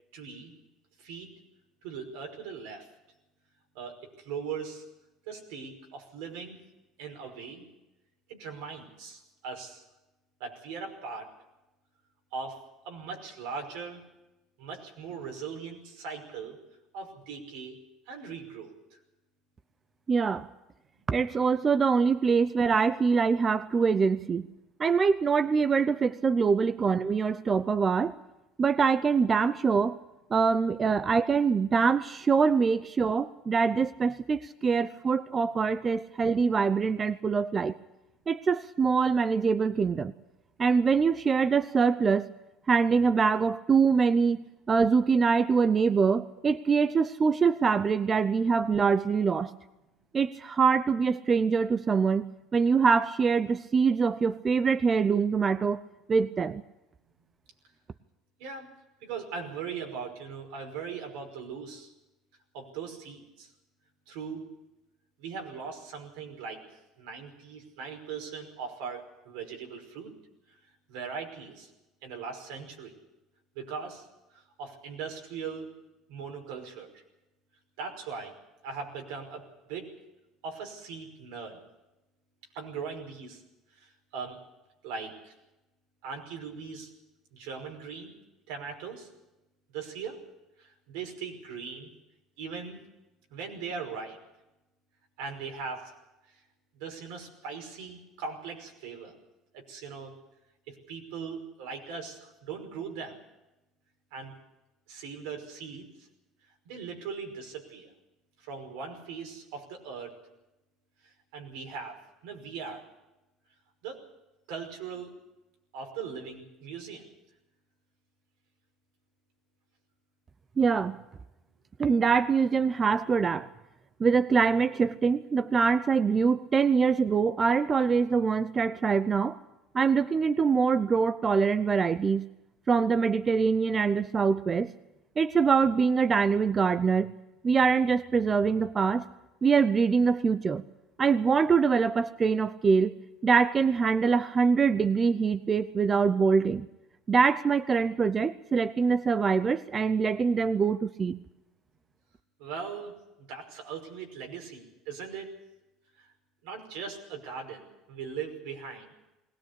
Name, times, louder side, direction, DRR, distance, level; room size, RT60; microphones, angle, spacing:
voice 1, 0.1-0.5 1.0-1.3 1.8-2.9 3.7-4.8 5.3-6.6 7.0-7.6 8.3-9.8 10.4-11.3 12.3-12.6 12.8-14.0 14.6-16.6 16.9-17.8 18.1-18.7 58.4-58.7 59.0-61.9 62.5-63.5 64.1-64.4 65.2-66.6 67.0-70.1 70.9-71.7 72.0-72.9 73.6-74.1 74.3-75.7 76.1-76.9 77.8-78.3 78.6-79.4 79.7-79.9 80.4-81.6 82.5-83.4 83.8-84.4 84.8-85.3 86.0-86.9 87.3-88.1 88.5-89.1 89.7-90.2 90.6-91.9 92.4-92.8 93.3-94.2 95.2-95.9 96.8-99.1 99.5-100.2 100.7-103.2 104.1-104.3 104.9-105.9 106.7-107.9 108.4-110.2 111.3-111.9 112.2-112.8 113.8-114.0 114.5-115.1 115.7-117.1 152.4-152.9 153.2-155.3 156.4-158.9, right 5 dB, 85° right, 3 dB, 5.5 m, -39 dB
voice 2, 20.1-20.5 21.1-24.5 24.8-28.2 28.6-30.0 30.3-37.8 38.3-40.1 40.6-42.3 42.7-49.5 50.1-52.3 52.5-55.8 56.1-56.6 120.6-121.0 121.8-123.5 124.0-129.4 129.7-132.2 132.7-134.7 135.2-137.1 137.4-139.1 139.4-140.6 141.0-143.0 143.2-146.7 147.1-151.2, right 5 dB, 30° right, 13 dB, 0.7 m, -24 dB
20.5 x 18.5 x 8.3 m, 0.95 s
cardioid pair, 115°, 0 cm